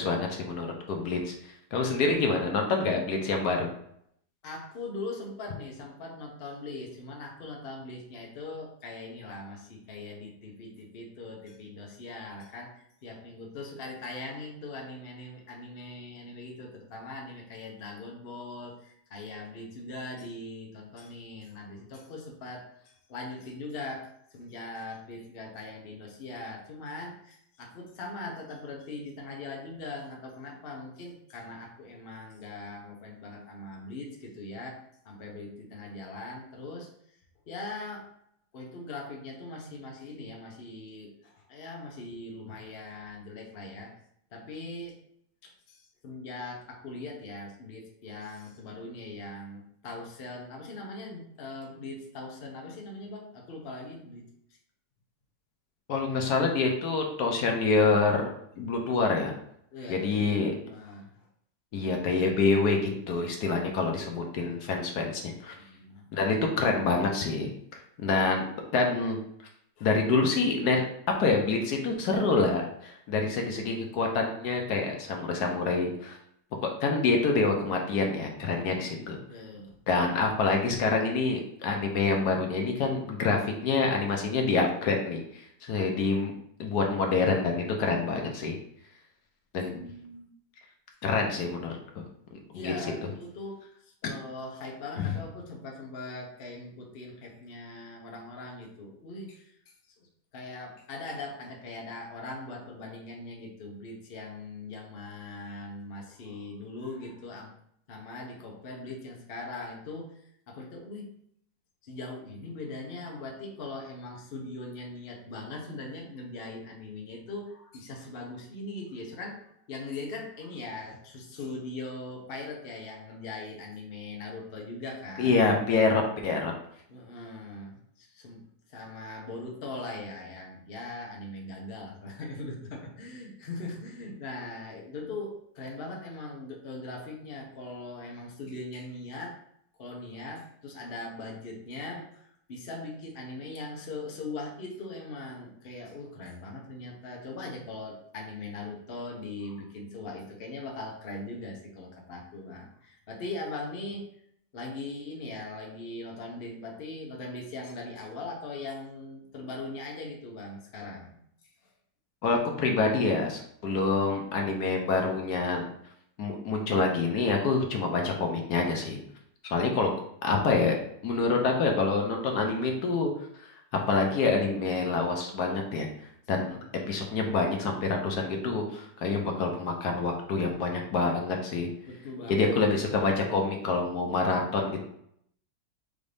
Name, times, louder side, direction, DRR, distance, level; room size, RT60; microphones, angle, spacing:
voice 1, 0.0-3.7 55.9-58.3 58.6-59.3 59.9-60.5 61.7-65.5 66.1-67.5 68.0-68.4 68.7-69.2 69.8-70.8 71.2-76.2 76.5-79.2 79.9-86.3 86.6-88.5 89.5-89.8 91.0-92.0 92.3-92.7 95.0-95.1 125.2-126.5 162.2-165.7 166.2-169.0 169.5-169.9 170.2-170.7 171.0-173.1 173.4-173.5 173.9-175.9 176.3-176.6 176.9-181.7 182.3-184.8, left 4 dB, 75° left, 2 dB, 1.2 m, -27 dB
voice 2, 4.4-37.2 37.5-38.0 38.5-43.9 44.3-45.0 45.4-54.2 59.7-61.3 65.6-66.1 69.8-69.9 73.5-73.7 78.5-79.7 89.5-90.3 92.5-99.5 100.0-100.1 100.3-107.5 107.9-111.1 111.8-119.4 119.7-125.3 126.9-128.4 128.7-139.4 139.8-154.0 154.5-161.1 176.3-176.6 181.9-182.5, left 2 dB, 45° left, 0 dB, 0.8 m, -41 dB
5.0 x 2.6 x 3.3 m, 0.70 s
omnidirectional pair, 1.8 m